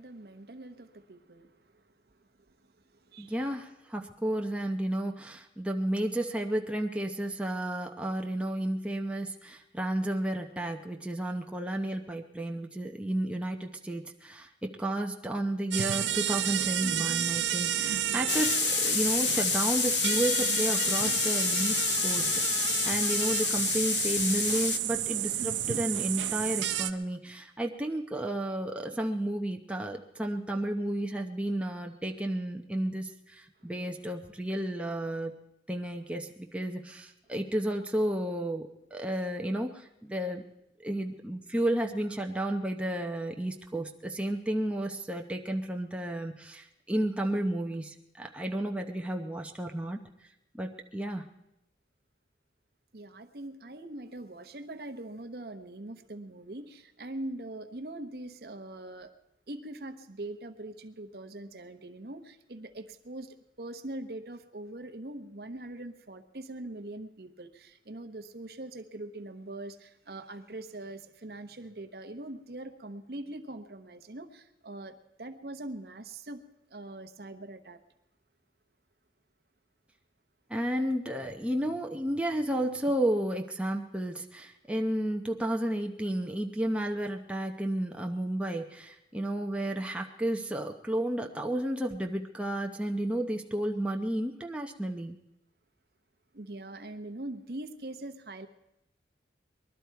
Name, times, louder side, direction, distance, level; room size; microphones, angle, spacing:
voice 1, 0.0-2.5 2.9-3.3 33.6-33.7 52.9-59.1 59.5-76.4 76.7-77.8 96.3-98.5, right 1 dB, 55° right, 0.9 m, -42 dB
voice 2, 3.2-40.4 40.8-50.0 50.5-51.2 80.5-95.2, right 1 dB, 5° right, 0.7 m, -32 dB
sound 1, 15.7-26.9, right 11 dB, 90° right, 0.6 m, -31 dB
sound 2, 18.3-24.8, left 10 dB, 75° left, 0.6 m, -29 dB
21.0 x 12.0 x 4.6 m
head